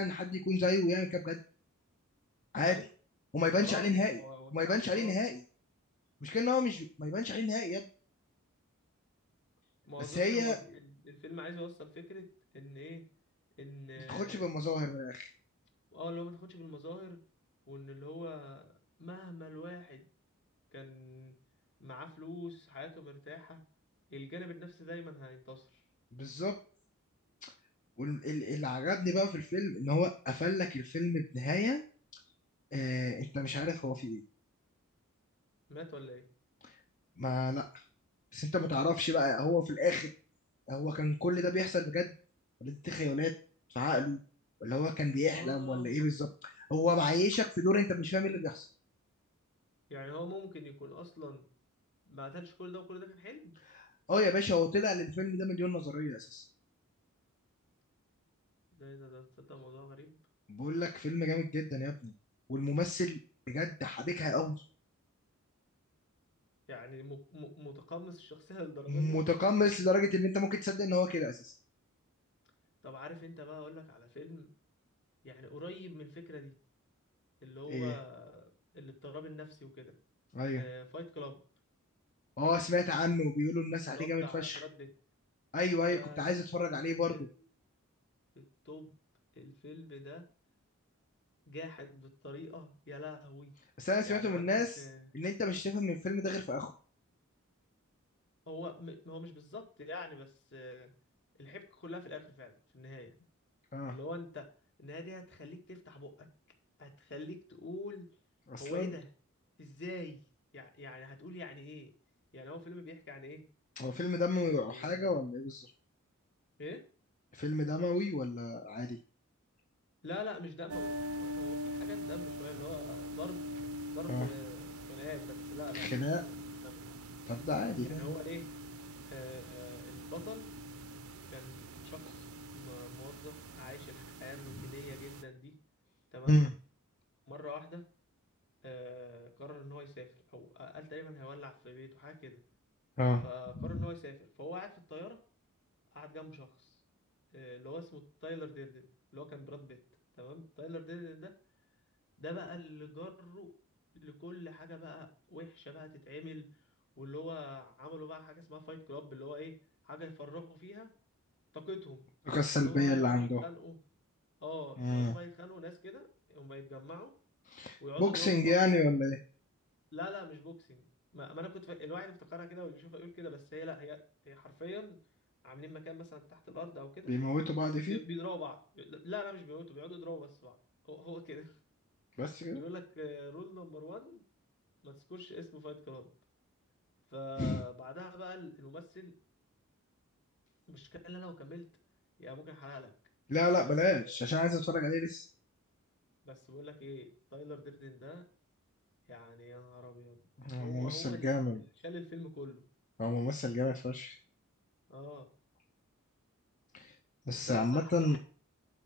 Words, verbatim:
ان حد يكون زيه ويعمل كده بجد عادي وما يبانش عليه نهائي وما يبانش عليه نهائي. مش كده ان هو مش ما يبانش عليه نهائي يا ابني. بس هي الفيلم عايز يوصل فكره ان ايه ان ما تاخدش بالمظاهر من الاخر. اه اللي هو ما تاخدش بالمظاهر وان اللي هو مهما الواحد كان معاه فلوس حياته مرتاحه الجانب النفسي دايما هينتصر. بالظبط. واللي عجبني بقى في الفيلم ان هو قفل لك الفيلم بنهايه آه انت مش عارف هو في ايه. مات ولا ايه؟ ما لا بس انت ما تعرفش بقى هو في الاخر هو كان كل ده بيحصل بجد ولا دي تخيلات في عقله ولا هو كان بيحلم ولا ايه بالظبط. هو معيشك في دور انت مش فاهم ايه اللي بيحصل. يعني هو ممكن يكون اصلا ما عملش كل ده وكل ده كان حلم. اه يا باشا هو طلع للفيلم ده مليون نظريه اساسا. ده ده ده تصدق موضوع غريب. بقول لك فيلم جامد جدا يا ابني والممثل بجد حبيكها قوي. يعني م... م... متقمص الشخصيه لدرجه متقمص لدرجه ان انت ممكن تصدق ان هو كده اساسا. طب عارف انت بقى اقول لك على فيلم يعني قريب من الفكره دي اللي هو إيه؟ الاضطراب النفسي وكده. ايوه آه فايت كلاب. اه سمعت عنه وبيقولوا الناس عليه جامد فشخ. ايوه ايوه كنت عايز اتفرج عليه برضه. التوب الفيلم ده جاحد بالطريقه يا لهوي. بس انا سمعت من الناس ان انت مش شايف من الفيلم ده غير في اخره. هو م... هو مش بالظبط يعني بس الحبكه كلها في الاخر فعلا في النهايه. اه اللي هو انت النهايه دي هتخليك تفتح بقك هتخليك تقول هو ايه ده ازاي يعني هتقول يعني ايه يعني هو فيلم بيحكي عن ايه. هو فيلم دموي او حاجه ولا ايه بالظبط؟ ايه فيلم دموي ولا عادي؟ لا لا مش دموي هو حاجات دم شويه اللي هو ضرب ضرب خناقات بس لا لا خناق. طب ده عادي يعني هو ايه آه آه البطل كان شخص موظف عايش الحياه الروتينيه جدا دي تمام. مره واحده آه قرر ان هو يسافر او قال تقريبا هيولع في بيته حاجه كده. اه فقرر ان هو يسافر فهو قاعد في الطياره قاعد جنب شخص آه اللي هو اسمه تايلر ديردن اللي هو كان براد بيت تمام. تايلر ديردن ده ده بقى اللي جره لكل حاجه بقى وحشه بقى تتعمل واللي هو عملوا بقى حاجه اسمها فايت كلاب اللي هو ايه حاجه يفرغوا فيها طاقتهم الطاقه السلبيه اللي عندهم. اه هم يتخانقوا ناس كده هم يتجمعوا بوكسنج يعني ولا ايه؟ لا لا مش بوكسنج ما, ما انا كنت ف... الواحد افتكرها كده واللي يشوفها يقول كده بس هي لا هي هي حرفيا عاملين مكان مثلا تحت الارض او كده بيموتوا بعض فيه بيضربوا بعض. لا لا مش بيموتوا بيقعدوا يضربوا بس بعض هو هو كده بس كده. بيقول لك رول نمبر واحد ما تذكرش اسمه فايت كلاب. فبعدها بقى الممثل مش كان انا لو كملت يعني ممكن احرق لك. لا لا بلاش عشان عايز اتفرج عليه لسه. بس بقول لك ايه تايلر ديردن ده يعني يا نهار ابيض هو ممثل جامد شال الفيلم كله. هو ممثل جامد فشخ. اه بس عامه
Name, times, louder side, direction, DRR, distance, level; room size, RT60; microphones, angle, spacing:
voice 1, 0.0-1.4 2.5-2.8 3.3-4.2 4.5-5.4 6.2-7.8 10.0-10.6 14.1-15.3 26.1-26.6 28.0-31.8 32.7-34.2 36.6-36.7 37.2-37.8 38.3-40.1 40.7-42.1 42.6-43.3 43.7-44.2 44.6-48.7 53.7-56.4 60.5-62.1 62.5-63.2 63.5-64.6 68.9-71.5 77.7-77.9 80.3-80.6 82.4-84.6 85.5-87.2 93.8-94.8 95.1-96.7 103.7-104.0 108.5-108.9 113.8-115.7 117.3-119.0 124.1-124.3 125.7-126.2 127.3-128.1 136.3-136.5 143.0-143.3 143.5-143.9 162.3-163.4 164.8-165.2 167.5-169.2 177.1-178.0 182.2-182.6 187.4-187.6 193.3-195.2 200.4-201.6 203.0-204.2 206.7-206.9 207.3-208.2, left 3 dB, 35° left, 5 dB, 0.7 m, -31 dB
voice 2, 3.4-5.1 9.9-12.3 12.5-13.0 13.6-14.5 15.9-17.2 17.7-18.7 19.0-20.1 20.7-21.4 21.8-23.6 24.1-25.8 35.7-36.2 45.3-46.1 49.9-51.4 52.1-53.5 58.8-60.2 66.7-69.1 72.8-74.5 75.2-76.6 77.4-78.5 78.7-80.0 80.6-81.4 83.9-84.9 85.9-87.3 88.4-88.9 89.3-90.2 91.5-93.5 94.0-95.1 98.5-100.9 101.4-103.1 103.9-104.4 104.8-106.3 106.8-108.1 108.6-109.1 109.6-110.2 110.5-111.9 112.3-113.4 114.5-115.2 116.6-116.8 120.0-120.9 121.2-123.4 123.9-126.3 126.6-126.8 127.8-128.5 129.1-130.5 131.3-132.3 132.5-135.5 136.1-136.4 137.3-137.8 138.6-142.4 143.2-145.2 145.9-146.7 147.3-149.8 150.2-151.3 152.2-153.5 154.0-156.5 157.0-159.5 159.8-160.9 161.5-162.0 162.5-163.8 164.4-167.1 167.8-168.6 169.9-170.8 171.1-174.0 174.3-175.0 175.4-177.1 177.9-180.6 180.9-181.5 182.5-184.2 184.8-186.1 187.1-189.1 190.7-191.7 192.2-192.9 193.6-194.1 196.2-198.2 199.1-200.2 200.6-202.6 204.9-205.3 207.5-208.2, left 2 dB, 55° left, 3 dB, 2.1 m, -45 dB
Church bell at midnight, 120.7-135.2, equal, 80° right, 0.8 m, -43 dB
11.0 x 4.8 x 6.0 m, 0.40 s
head